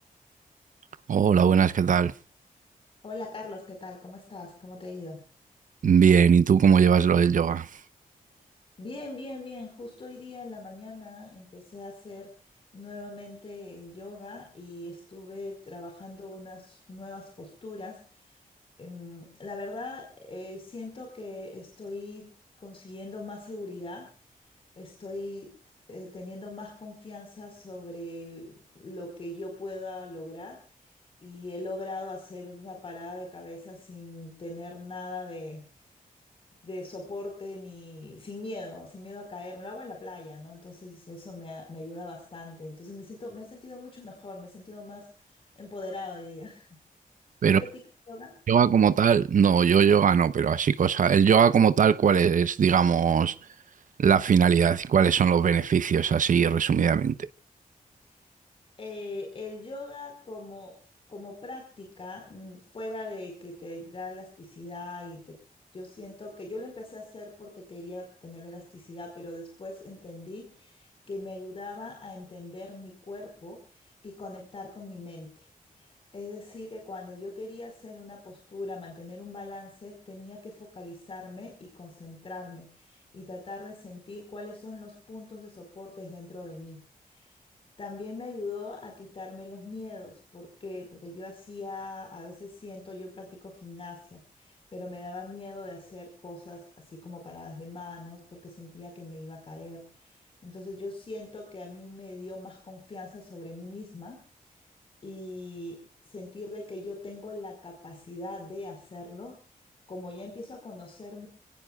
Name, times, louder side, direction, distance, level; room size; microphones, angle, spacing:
voice 1, 1.1-2.1 5.8-7.7 47.4-47.6 48.5-53.3 54.0-57.1, right 7 dB, 60° right, 0.9 m, -20 dB
voice 2, 3.0-5.2 8.8-12.3 12.7-18.4 18.8-22.3 22.6-24.1 24.8-25.5 25.9-30.6 31.2-35.6 36.6-45.1 45.5-46.7 47.4-48.4 58.8-60.8 61.1-65.4 65.7-75.4 75.7-86.8 87.1-87.3 87.8-100.2 100.4-104.2 105.0-109.4 109.9-111.3, left 2 dB, 40° left, 4.8 m, -41 dB
29.5 x 17.5 x 2.4 m
wide cardioid pair, 180°, 15 cm